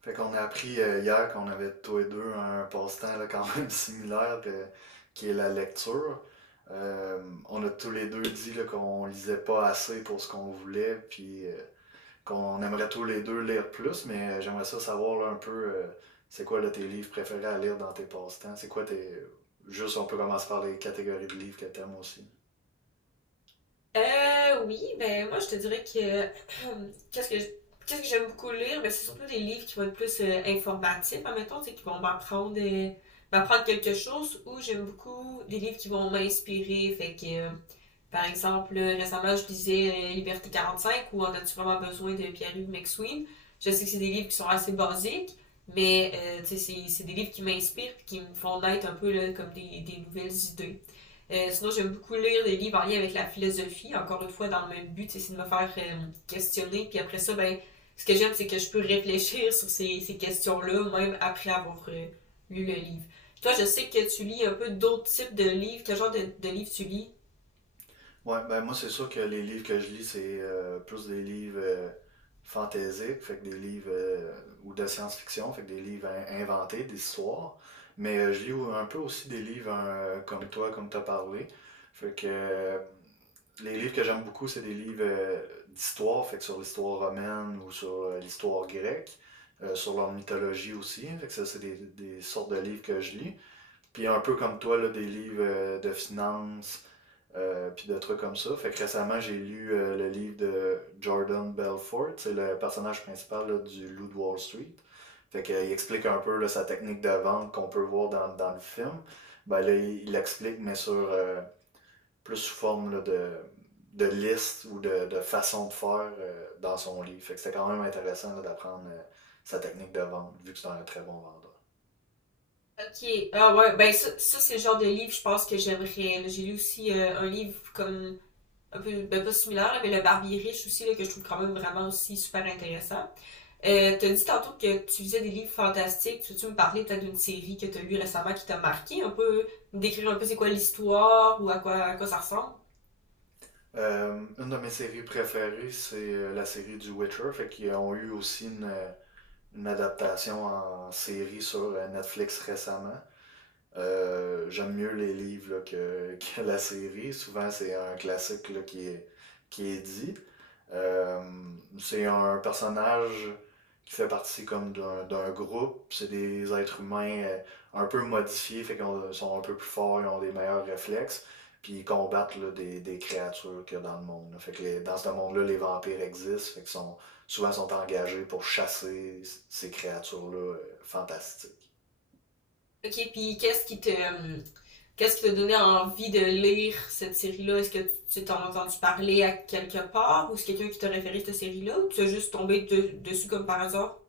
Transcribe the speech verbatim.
Fait qu'on a appris euh, hier qu'on avait tous les deux un passe-temps là, quand même similaire, euh, qui est la lecture. Euh, on a tous les deux dit là, qu'on lisait pas assez pour ce qu'on voulait, puis euh, qu'on aimerait tous les deux lire plus, mais euh, j'aimerais ça savoir là, un peu euh, c'est quoi là, tes livres préférés à lire dans tes passe-temps. C'est quoi tes... Juste, on peut commencer par les catégories de livres que t'aimes aussi. Euh, oui, ben moi je te dirais que qu'est-ce que qu'est-ce que j'aime beaucoup lire, ben c'est surtout des livres qui vont être plus euh, informatifs, admettons, tu sais, qui vont m'apprendre euh, m'apprendre quelque chose, ou j'aime beaucoup des livres qui vont m'inspirer, fait que euh, par exemple, récemment je lisais euh, Liberté quarante-cinq ou En as-tu vraiment besoin de Pierre-Yves McSween. Je sais que c'est des livres qui sont assez basiques, mais euh, tu sais, c'est, c'est des livres qui m'inspirent et qui me font naître un peu là, comme des, des nouvelles idées. Euh, sinon, j'aime beaucoup lire des livres en lien avec la philosophie, encore une fois, dans le même but, c'est de me faire euh, questionner. Puis après ça, ben, ce que j'aime, c'est que je peux réfléchir sur ces, ces questions-là, même après avoir euh, lu le livre. Toi, je sais que tu lis un peu d'autres types de livres. Quel genre de, de livres tu lis? Ouais, ben moi, c'est sûr que les livres que je lis, c'est euh, plus des livres euh, fantaisiques, fait que des livres, euh, ou de science-fiction, fait que des livres in- inventés, des histoires. Mais euh, je lis un peu aussi des livres euh, comme toi, comme tu as parlé. Fait que euh, les livres que j'aime beaucoup, c'est des livres euh, d'histoire, fait que sur l'histoire romaine ou sur euh, l'histoire grecque, euh, sur leur mythologie aussi. Fait que ça, c'est des, des sortes de livres que je lis. Puis un peu comme toi, là, des livres euh, de finance, euh, puis de trucs comme ça. Fait que récemment, j'ai lu euh, le livre de Jordan Belfort, c'est le personnage principal là, du Loup de Wall Street. Fait qu'il explique un peu là, sa technique de vente qu'on peut voir dans, dans le film. Ben là, il l'explique, mais sur euh, plus sous forme là, de, de liste ou de, de façon de faire euh, dans son livre. Fait que c'était quand même intéressant là, d'apprendre euh, sa technique de vente, vu que c'est un très bon vendeur. Ok, ah ouais, ben ça, ça c'est le genre de livre, je pense que j'aimerais. J'ai lu aussi euh, un livre comme un peu, ben pas similaire, mais Le Barbier riche aussi, là, que je trouve quand même vraiment aussi super intéressant. Euh, t'as dit tantôt que tu lisais des livres fantastiques. Tu veux-tu me parler peut-être d'une série que t'as lue récemment qui t'a marqué? Un peu, me décrire un peu c'est quoi l'histoire ou à quoi, à quoi ça ressemble? Euh, une de mes séries préférées, c'est la série du Witcher. Fait qu'ils ont eu aussi une, une adaptation en série sur Netflix récemment. Euh, j'aime mieux les livres là, que, que la série. Souvent, c'est un classique là, qui, est, qui est dit. Euh, c'est un personnage qui fait partie comme d'un, d'un groupe. C'est des êtres humains euh, un peu modifiés, fait qu'ils sont un peu plus forts, ils ont des meilleurs réflexes, puis ils combattent là, des, des créatures qu'il y a dans le monde. Là. Fait que les, dans ce monde-là, les vampires existent, fait qu'ils sont, souvent sont engagés pour chasser ces créatures-là euh, fantastiques. Ok, puis qu'est-ce qui te... Qu'est-ce qui t'a donné envie de lire cette série-là? Est-ce que tu t'en as entendu parler à quelque part? Ou c'est quelqu'un qui t'a référé cette série-là? Ou tu as juste tombé de, dessus comme par hasard?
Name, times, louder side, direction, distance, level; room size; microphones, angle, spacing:
voice 1, 0.0-19.3 19.6-22.3 67.9-72.0 72.4-83.1 83.6-97.0 97.3-111.5 112.2-113.5 113.9-121.4 143.7-148.9 149.5-153.4 153.7-163.4 163.9-181.5, right 2 dB, 30° right, 0.7 m, -33 dB
voice 2, 23.9-27.5 27.9-32.9 33.3-37.6 38.1-43.2 43.6-45.2 45.7-57.6 58.1-62.1 62.5-63.0 63.4-67.1 122.8-128.1 128.7-139.4 139.7-142.5 182.8-184.4 185.0-187.8 188.1-193.9, left 3 dB, 35° left, 0.6 m, -28 dB
2.4 x 2.0 x 2.6 m
head